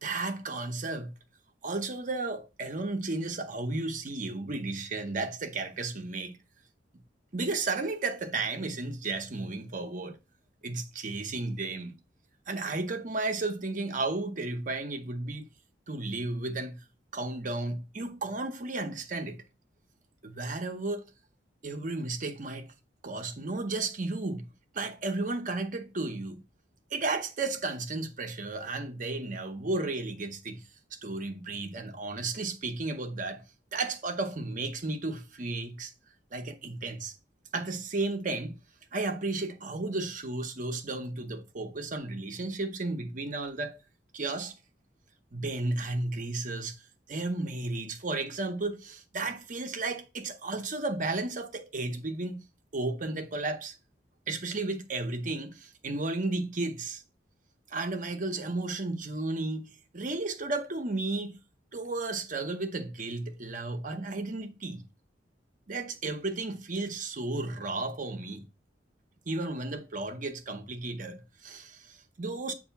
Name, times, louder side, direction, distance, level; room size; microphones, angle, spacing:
voice 1, 0.0-1.2 1.6-6.4 7.3-10.2 10.6-12.0 12.5-15.5 15.9-16.8 17.1-19.4 20.2-21.1 21.6-22.7 23.0-24.5 24.7-26.4 26.9-33.4 33.7-35.9 36.3-37.1 37.5-38.6 38.9-43.8 44.1-44.5 45.3-46.8 47.1-52.4 52.7-53.7 54.3-57.0 57.7-61.4 61.7-64.9 65.7-68.5 69.3-72.5, right 2 dB, 45° right, 0.8 m, -33 dB
7.9 x 2.7 x 5.5 m
head